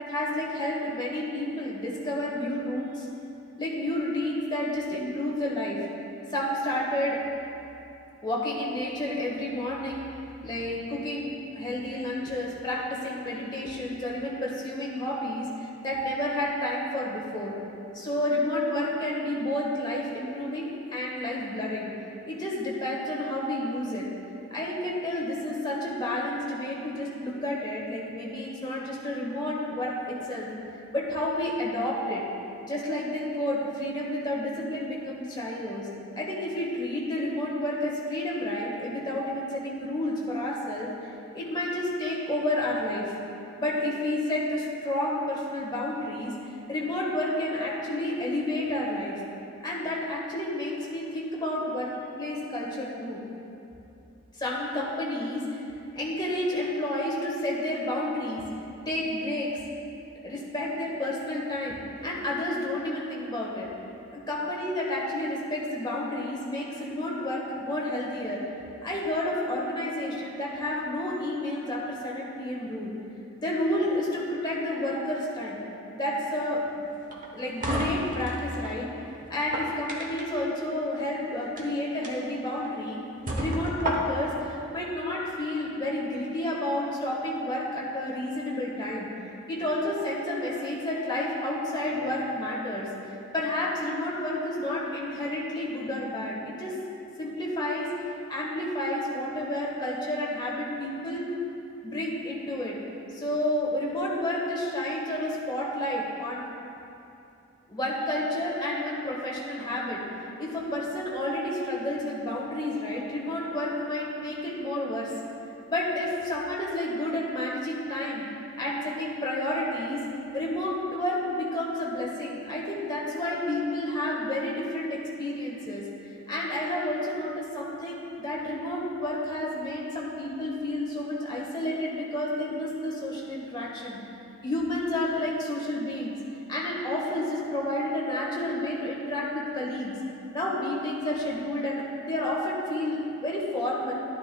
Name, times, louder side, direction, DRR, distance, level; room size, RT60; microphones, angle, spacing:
voice 1, 0.1-3.1 3.6-5.8 6.3-7.2 8.2-10.0 10.4-17.6 17.9-21.9 22.3-24.1 24.5-30.5 30.9-32.2 32.6-35.9 36.2-43.1 43.6-46.3 46.7-49.2 49.6-51.9 52.2-53.2 54.4-55.6 55.9-58.4 58.8-59.5 60.2-63.7 64.1-68.4 68.8-72.9 73.4-75.6 75.9-76.9 77.3-78.9 79.3-83.0 83.4-89.1 89.5-96.7 97.2-97.9 98.3-101.3 101.8-102.8 103.1-106.5 107.7-115.1 115.7-118.3 118.6-120.0 120.3-125.9 126.3-134.0 134.4-136.2 136.5-140.0 140.3-143.9, left 1 dB, 20° left, -4 dB, 1.5 m, -30 dB
Wooden Door, 77.1-78.8 79.3-80.4 81.4-81.6 82.0-82.1 82.6-82.7 83.3-84.4, right 1 dB, 40° right, 1.0 m, -31 dB
12.0 x 11.0 x 2.3 m, 2.7 s
head